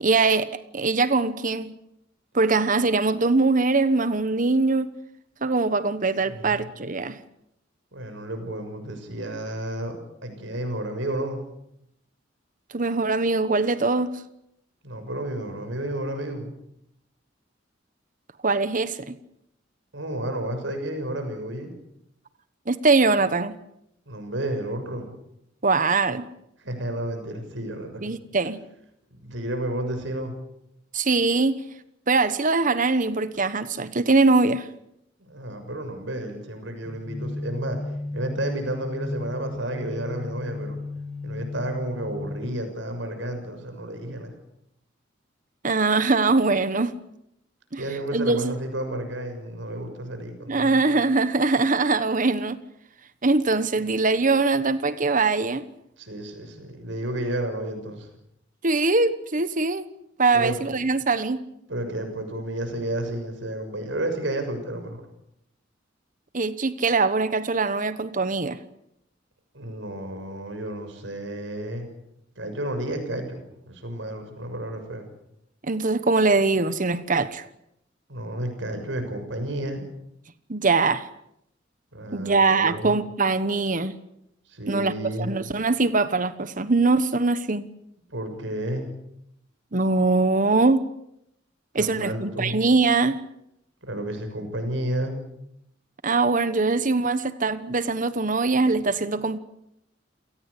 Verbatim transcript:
¿Y a e- ella con quién? Porque, ajá, seríamos dos mujeres más un niño. O sea, como para completar el parche ya. Bueno, le podemos decir a, a quién es mi mejor amigo, ¿no? Tu mejor amigo, ¿cuál de todos? No, pero mi mejor amigo, mi mejor amigo. ¿Cuál es ese? No, bueno, vas a ser quién es mi mejor amigo, oye. Este Jonathan. No, hombre, el otro. ¿Cuál? No, mentira, sí, yo la ¿Viste? Si quieres podemos decir, no. Sí, pero a él sí lo dejarán ni porque, ajá, tú sabes que él tiene novia. Ah, pero no, hombre, él siempre que yo lo invito, sí- es más, él me estaba invitando a mí la semana pasada que yo llegara a mi novia, pero mi novia estaba como que aburrida, estaba amargada, entonces no le dije nada. Ah, bueno. Sí, ella siempre se la pasa Entonces, así toda amargada y no le gusta salir conmigo ni nada. bueno. Entonces dile a Jonathan para que vaya. Sí, sí, sí. Y le digo que llega la novia entonces. Sí, sí, sí, para ver si lo Pero, dejan salir. pero que después tú ya se queda sin, sin acompañar. Ahora sí que haya soltero mejor. Y chique le va a poner cacho a la novia con tu amiga. No, yo no sé. Cacho no liga, es cacho. Eso es malo, es una palabra fea. Entonces, ¿cómo le digo si no es cacho? No, no es cacho, es compañía. Ya, ya, Claro, compañía. No, las cosas no sí. son así, papá, las cosas no son así. ¿Por qué? No, eso Tan no es mal tú. compañía. Claro que sí es compañía. Ah, bueno, entonces si un man se está besando a tu novia, le está haciendo compañía.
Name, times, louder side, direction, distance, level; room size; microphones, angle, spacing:
voice 1, 0.0-1.7 2.3-4.9 5.4-7.2 12.7-14.1 18.4-19.2 22.7-23.6 25.6-26.2 28.0-28.6 30.9-31.6 32.1-34.7 45.6-47.0 47.7-47.8 48.1-48.6 50.5-52.6 53.2-55.6 58.6-59.9 60.2-61.4 66.3-68.6 75.6-77.4 80.5-81.1 82.1-83.9 84.7-87.7 89.7-90.9 91.7-93.2 96.0-99.4, right 3 dB, 45° right, 1.2 m, -22 dB
voice 2, 6.2-6.7 7.9-11.4 14.8-16.6 19.9-21.7 24.1-25.2 26.6-28.0 29.2-30.3 35.3-37.8 38.1-40.8 41.2-44.3 47.7-51.0 56.0-58.1 60.3-60.6 61.7-65.1 69.5-71.9 72.4-75.1 78.1-79.9 81.9-83.0 84.5-85.3 88.1-89.0 91.7-92.6 93.9-95.2, right 1 dB, 70° right, 6.6 m, -31 dB
sound 1, 36.9-42.4, left 2 dB, ahead, 2.9 m, -34 dB
29.0 x 18.0 x 8.4 m
head